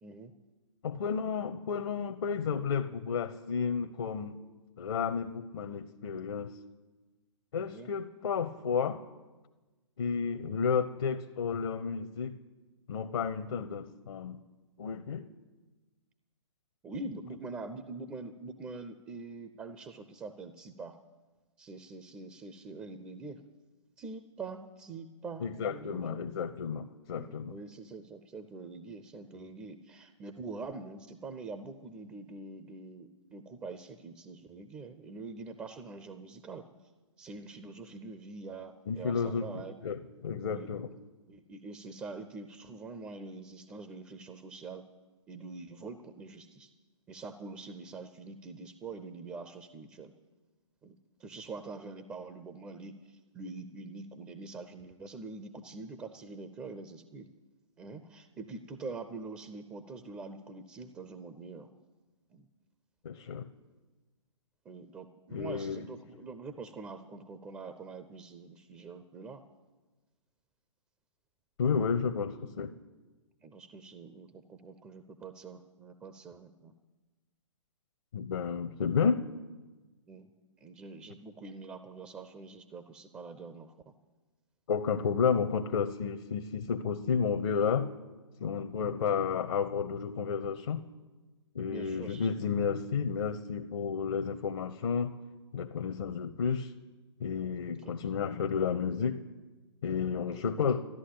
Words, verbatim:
Mhm. Prenons, prenons par exemple les groupes racines comme Ram et Bookman Experience. Est-ce Mhm. que parfois et leurs textes ou leur musique n'ont pas une tendance à reggae? Oui, Bo- Bookman a, Bookman, Bookman est- a une chanson qui s'appelle Tipa. C'est c'est- c'est- c'est- c'est un rythme reggae. Tipa, Tipa. Exactement, exactement, Mhm. exactement. Oui, c'est c'est- c'est- c'est un peu reggae, c'est un peu reggae. Mais pour Ram, je ne sais pas, mais il y a beaucoup de, de, de, de, de groupes haïtiens qui utilisent le reggae, hein. Et le reggae n'est pas seulement un genre musical, c'est une philosophie de vie à, Une et à philosophie, savoir, hein. euh, Oui. exactement. Et, et- et c'est ça a été souvent un moyen de résistance, de réflexion sociale et de révolte contre l'injustice. Et ça pour aussi un message d'unité, d'espoir et de libération spirituelle. Que ce soit à travers les paroles de Bob Marley, le rythme unique ou des messages universels, le reggae continue de captiver les cœurs et les esprits. Hein. Et puis, tout en rappelant aussi l'importance de la lutte collective dans un monde meilleur. C'est sûr. Oui, donc, moi, c'est- Et donc, donc, je pense qu'on a, qu'on qu'on a, qu'on a épuisé le sujet un peu là, oui, oui, je pense que c'est. parce que c'est, pour comprendre que je peux partir, je vais partir maintenant. Ben, c'est bien. Mm. J'ai j'ai beaucoup aimé la conversation et j'espère que c'est pas la dernière fois. Aucun problème. Au contraire, si, si, si c'est possible, on verra si on ne pourrait pas avoir d'autres conversations. Bien Et sûr, je te dis merci. Merci pour les informations, les connaissances de plus et ok, continuer à faire de la musique. Et on se ok. parle.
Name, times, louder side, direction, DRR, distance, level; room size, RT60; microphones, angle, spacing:
voice 1, 0.0-0.3 7.6-7.9 16.8-21.0 21.6-23.4 24.0-26.2 27.1-36.6 37.2-39.7 40.4-40.7 41.3-44.8 45.3-46.7 47.1-50.1 50.8-57.3 57.8-61.7 62.3-62.5 64.7-69.4 73.4-76.7 80.1-80.3 80.6-83.9 91.7-92.3 100.2-100.3, right 3 dB, 10° right, 9 dB, 0.4 m, -44 dB
voice 2, 0.8-4.4 4.8-6.6 7.5-9.0 10.0-12.3 12.9-14.4 14.8-15.3 25.4-27.6 38.9-40.9 63.0-63.5 65.3-65.8 71.6-72.8 78.1-79.2 84.7-87.9 88.4-90.8 91.5-95.2 95.5-96.7 97.2-99.2 99.8-100.8, left 6 dB, 50° left, 9 dB, 0.6 m, -32 dB
13.5 x 11.0 x 8.6 m, 1.2 s
figure-of-eight pair, 125°, 16 cm